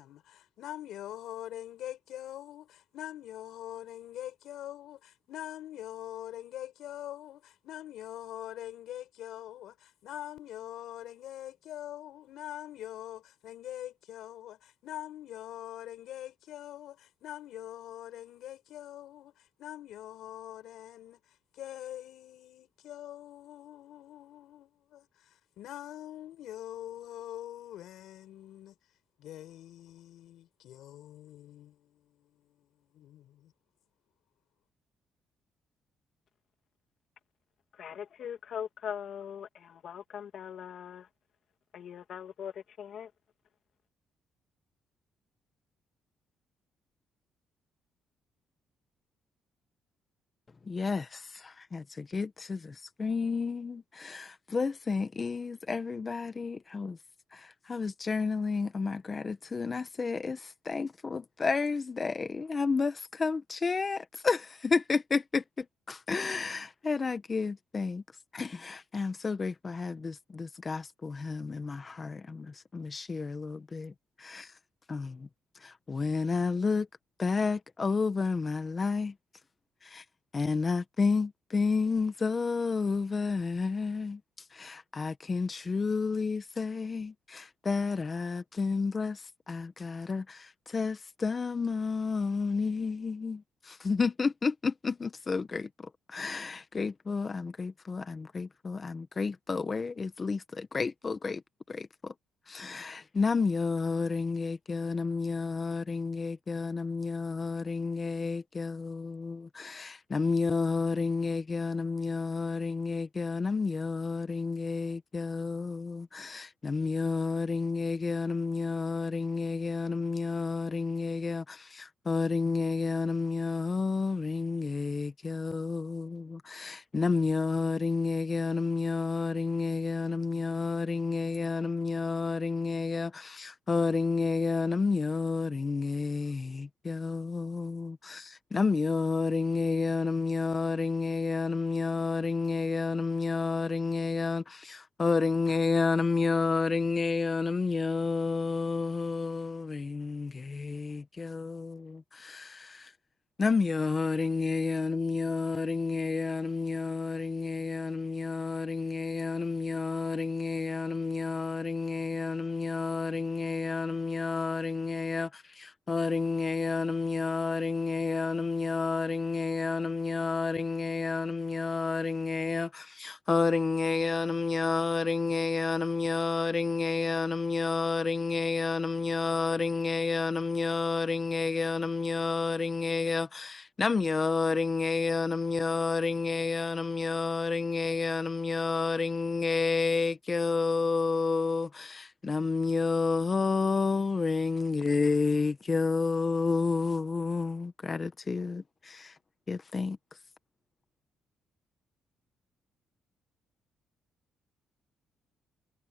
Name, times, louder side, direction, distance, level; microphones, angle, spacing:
voice 1, 0.0-21.2 21.5-28.7 29.2-33.5, left 12 dB, 80° left, 6.8 m, -44 dB
voice 2, 37.8-41.1 41.7-42.5 42.8-43.1, left 8 dB, 65° left, 2.7 m, -40 dB
voice 3, 50.6-57.0 57.3-68.0 68.3-74.6 74.9-75.3 75.6-76.9 77.2-79.1 79.8-80.0 80.3-84.2 84.5-101.4 101.7-102.1 102.5-152.9 153.4-199.2 199.5-200.0, left 4 dB, 35° left, 1.4 m, -30 dB
cardioid pair, 90°, 0 cm